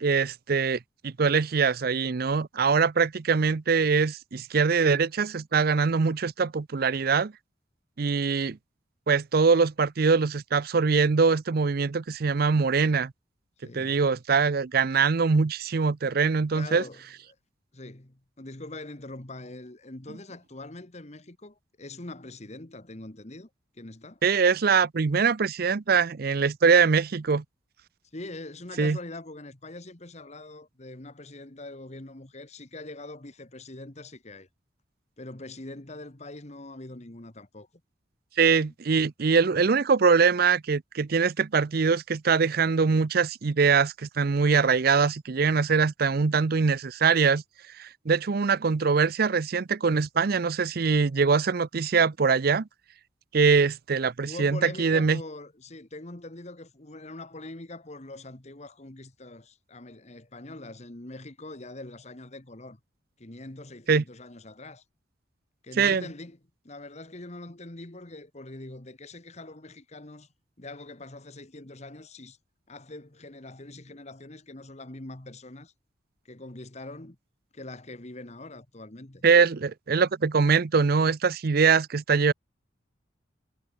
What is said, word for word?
este, y tú elegías ahí, ¿no? Ahora prácticamente es izquierda y derecha, se está ganando mucho esta popularidad y pues todos los partidos los está absorbiendo este movimiento que se llama Morena, que te Sí, digo, está ganando muchísimo terreno. Entonces, claro, sí. Disculpa que te interrumpa. El- entonces, actualmente en México es una presidenta, tengo entendido. ¿Quién está? es la primera presidenta en la historia de México. Sí, es una Sí, casualidad porque en España siempre se ha hablado de una presidenta del gobierno mujer. Sí que ha llegado vicepresidenta, sí que hay. Pero presidenta del país no ha habido ninguna tampoco. sí, y, y el, el único problema que, que tiene este partido es que está dejando muchas ideas que están muy arraigadas y que llegan a ser hasta un tanto innecesarias. De hecho, hubo una controversia reciente con España, no sé si llegó a ser noticia por allá, que este, la Hubo presidenta aquí de polémica México, por, sí, tengo entendido que fu- era una polémica por las antiguas conquistas ame- españolas en México ya de los años de Colón, quinientos, sí, seiscientos años atrás. Que no sí, entendí. La verdad es que yo no lo entendí porque, porque digo, ¿de qué se quejan los mexicanos de algo que pasó hace seiscientos años si hace generaciones y generaciones que no son las mismas personas que conquistaron que las que viven ahora actualmente? es, es lo que te comento, ¿no? Estas ideas que está llevando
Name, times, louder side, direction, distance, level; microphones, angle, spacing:
voice 1, 0.0-7.3 8.0-8.6 9.1-13.1 13.7-16.8 24.2-27.4 28.8-29.0 38.4-47.4 47.8-52.7 53.3-55.2 63.9-64.0 65.8-66.0 79.2-82.3, right 5 dB, 50° right, 0.5 m, -23 dB
voice 2, 13.6-14.0 16.5-17.1 17.7-23.5 23.7-24.2 28.1-34.5 35.2-37.7 54.2-62.8 63.2-64.8 65.6-66.4 66.6-70.3 70.6-72.4 72.7-75.7 76.3-77.2 77.5-79.2, left 2 dB, 35° left, 1.6 m, -43 dB
head